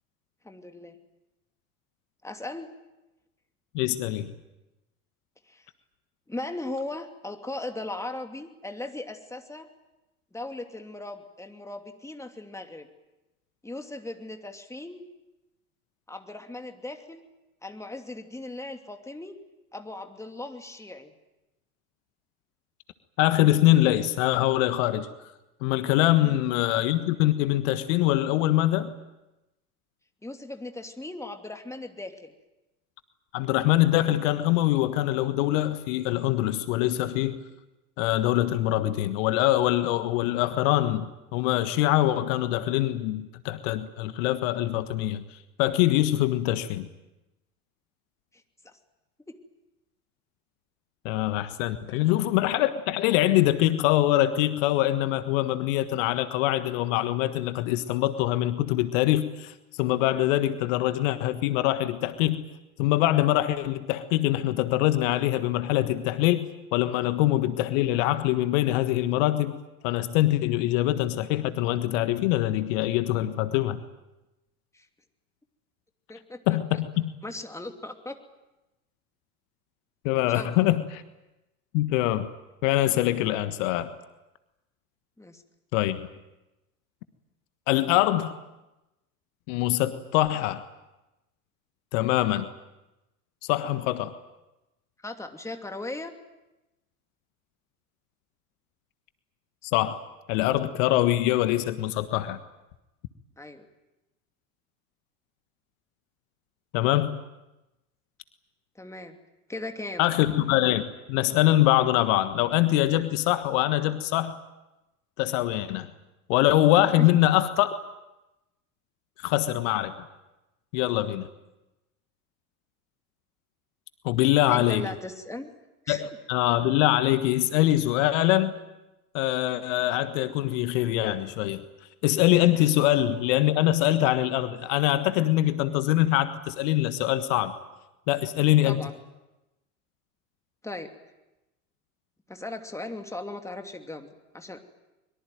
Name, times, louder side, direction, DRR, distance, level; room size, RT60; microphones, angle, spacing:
voice 1, 0.4-1.0 2.2-2.7 5.5-5.7 6.3-9.7 10.3-12.9 13.6-15.0 16.1-17.3 17.6-19.4 19.7-21.1 26.2-26.4 30.2-32.3 48.6-48.8 49.3-49.4 51.9-52.1 74.7-74.9 76.1-76.8 77.2-78.2 80.3-80.5 85.2-85.4 95.0-96.1 103.4-103.6 108.7-109.2 109.5-110.1 117.0-117.1 124.5-125.5 125.8-126.0 132.5-132.7 138.6-139.0 140.6-140.9 142.3-144.6, left 2 dB, 5° left, 6 dB, 2.8 m, -38 dB
voice 2, 3.7-4.3 23.2-25.1 25.6-28.9 33.3-37.4 38.0-45.2 45.6-46.9 51.0-62.4 62.8-69.5 69.8-73.8 76.5-77.1 80.0-81.0 81.7-82.3 82.6-83.9 85.7-86.0 87.7-88.3 89.5-90.6 91.9-92.5 93.5-94.1 99.6-100.0 100.3-102.4 106.7-107.2 110.0-110.8 111.1-114.4 115.2-115.9 116.3-117.7 119.2-119.9 120.7-121.3 124.0-124.9 125.9-128.5 129.1-131.6 132.0-137.5 138.1-138.8, left 15 dB, 60° left, 11 dB, 1.6 m, -24 dB
23.5 x 23.0 x 9.2 m, 0.99 s
hypercardioid pair, 80°, 43 cm